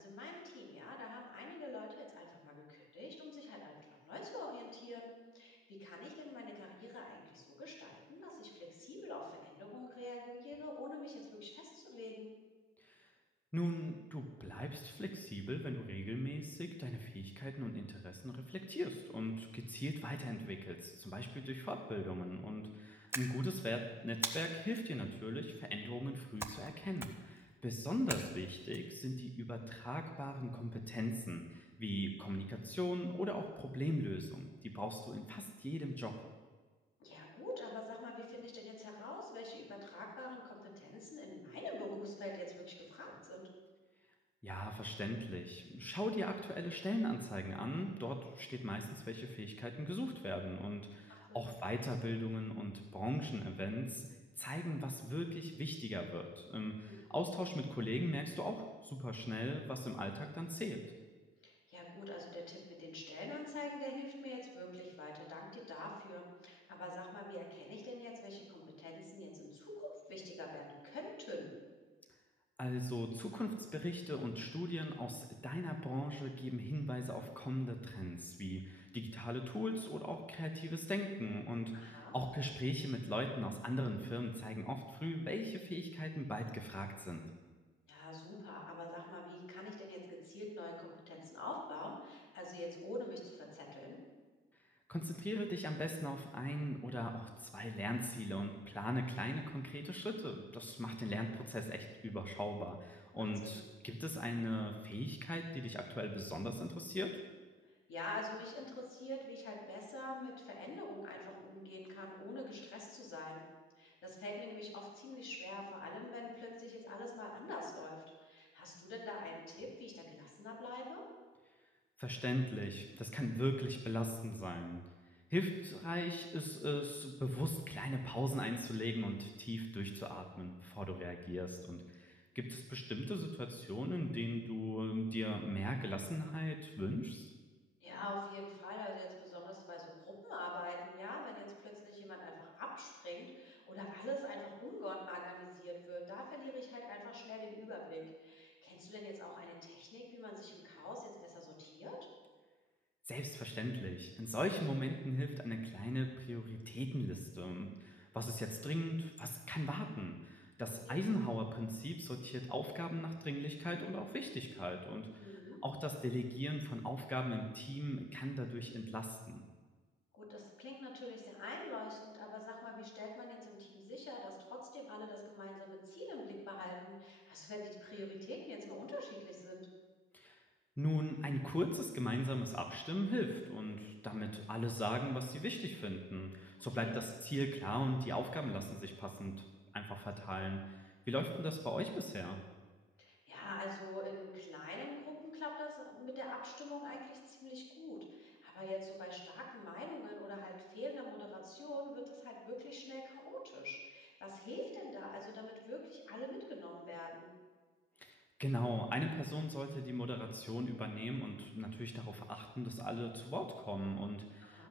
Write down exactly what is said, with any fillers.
In meinem Team, ja, da haben einige Leute jetzt einfach mal gekündigt, um sich halt einfach neu zu orientieren. Wie kann ich denn meine Karriere eigentlich so gestalten, dass ich flexibel auf Veränderungen reagiere, ohne mich jetzt wirklich festzulegen? Nun, du bleibst flexibel, wenn du regelmäßig deine Fähigkeiten und Interessen reflektierst und gezielt weiterentwickelst, zum Beispiel durch Fortbildungen. Und ein gutes Wer- Netzwerk hilft dir natürlich, Veränderungen früh zu erkennen. Besonders wichtig sind die übertragbaren Kompetenzen wie Kommunikation oder auch Problemlösung. Die brauchst du in fast jedem Job. Ja gut, aber sag mal, wie finde ich denn jetzt heraus, welche übertragbaren Kompetenzen in meinem Berufsfeld jetzt wirklich gefragt sind? Ja, verständlich. Schau dir aktuelle Stellenanzeigen an. Dort steht meistens, welche Fähigkeiten gesucht werden. Und Macht Sinn. auch Weiterbildungen und Branchenevents zeigen, was wirklich wichtiger wird. Im Mhm. Austausch mit Kollegen merkst du auch super schnell, was im Alltag dann zählt. Ja gut, also der Tipp mit den Stellenanzeigen, der hilft mir jetzt wirklich weiter. Dank dir dafür. Aber sag mal, wie erkenne ich denn jetzt, welche Kompetenzen jetzt in Zukunft wichtiger werden könnten? Also Zukunftsberichte und Studien aus deiner Branche geben Hinweise auf kommende Trends wie digitale Tools oder auch kreatives Denken. Und Aha. auch Gespräche mit Leuten aus anderen Firmen zeigen oft früh, welche Fähigkeiten bald gefragt sind. Ja, super. Aber sag mal, wie kann ich denn jetzt gezielt neue Kompetenzen aufbauen? Also jetzt ohne mich zu verzetteln? Konzentriere dich am besten auf ein oder auch zwei Lernziele und plane kleine konkrete Schritte. Das macht den Lernprozess echt überschaubar. Macht Und Sinn. gibt es eine Fähigkeit, die dich aktuell besonders interessiert? Ja, also mich interessiert, wie ich halt besser mit Veränderungen einfach umgehen kann, ohne gestresst zu sein. Das fällt mir nämlich oft ziemlich schwer, vor allem wenn plötzlich jetzt alles mal anders läuft. Hast du denn da einen Tipp, wie ich da gelassener bleibe? Verständlich, das kann wirklich belastend sein. Hilfreich ist es, bewusst kleine Pausen einzulegen und tief durchzuatmen, bevor du reagierst. Und gibt es bestimmte Situationen, in denen du dir mehr Gelassenheit wünschst? Ja, auf jeden Fall. Also jetzt besonders bei so Gruppenarbeiten, ja, wenn jetzt plötzlich jemand einfach abspringt oder alles einfach umorganisiert wird, da verliere ich halt einfach schnell den Überblick. Kennst du denn jetzt auch eine Technik, wie man sich im Chaos jetzt besser sortiert? Selbstverständlich. In solchen Momenten hilft eine kleine Prioritätenliste. Was ist jetzt dringend? Was kann warten? Das Okay. Eisenhower-Prinzip sortiert Aufgaben nach Dringlichkeit und auch Wichtigkeit. Und Mhm. auch das Delegieren von Aufgaben im Team kann dadurch entlasten. Gut, das klingt natürlich sehr einleuchtend, aber sag mal, wie stellt man jetzt im Team sicher, dass trotzdem alle das gemeinsame Ziel im Blick behalten? Also wenn die Prioritäten jetzt mal unterschiedlich sind. Nun, ein kurzes gemeinsames Abstimmen hilft und damit alle sagen, was sie wichtig finden. So bleibt Okay. das Ziel klar und die Aufgaben lassen sich passend einfach verteilen. Wie läuft denn das bei euch bisher? Ja, also in kleinen Gruppen klappt das äh, mit der Abstimmung eigentlich ziemlich gut. Aber jetzt so bei starken Meinungen oder halt fehlender Moderation wird es halt wirklich schnell chaotisch. Was hilft denn da, also damit wirklich alle mitgenommen werden? Genau, eine Person sollte die Moderation übernehmen und natürlich darauf achten, dass alle zu Wort kommen. Und Aha.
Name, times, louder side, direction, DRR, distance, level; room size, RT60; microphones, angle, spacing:
voice 1, 0.0-12.3 37.0-43.5 51.1-51.5 56.9-57.3 61.4-71.5 81.7-82.1 87.9-94.0 103.1-103.5 107.9-113.4 113.8-121.0 125.9-126.0 137.8-152.0 160.9-161.0 165.2-165.6 170.2-179.7 186.8-187.0 190.4-190.5 193.0-207.3 214.4-214.7, left 1 dB, 80° left, -1 dB, 4.1 m, -47 dB
voice 2, 13.5-36.2 44.4-54.1 54.4-60.8 72.6-87.2 94.9-107.2 122.0-124.8 125.3-137.3 153.1-169.4 180.1-180.4 180.8-189.5 189.7-192.4 208.0-214.7, equal, 10° left, 2 dB, 1.8 m, -40 dB
fish slap ground or snow writhing wet, 23.1-23.7 24.2-24.8 26.4-26.7 27.0-27.4 28.1-28.8, right 2 dB, 10° right, 1.3 m, -41 dB
14.5 x 5.4 x 9.5 m, 1.3 s
cardioid pair, 90°, 20 cm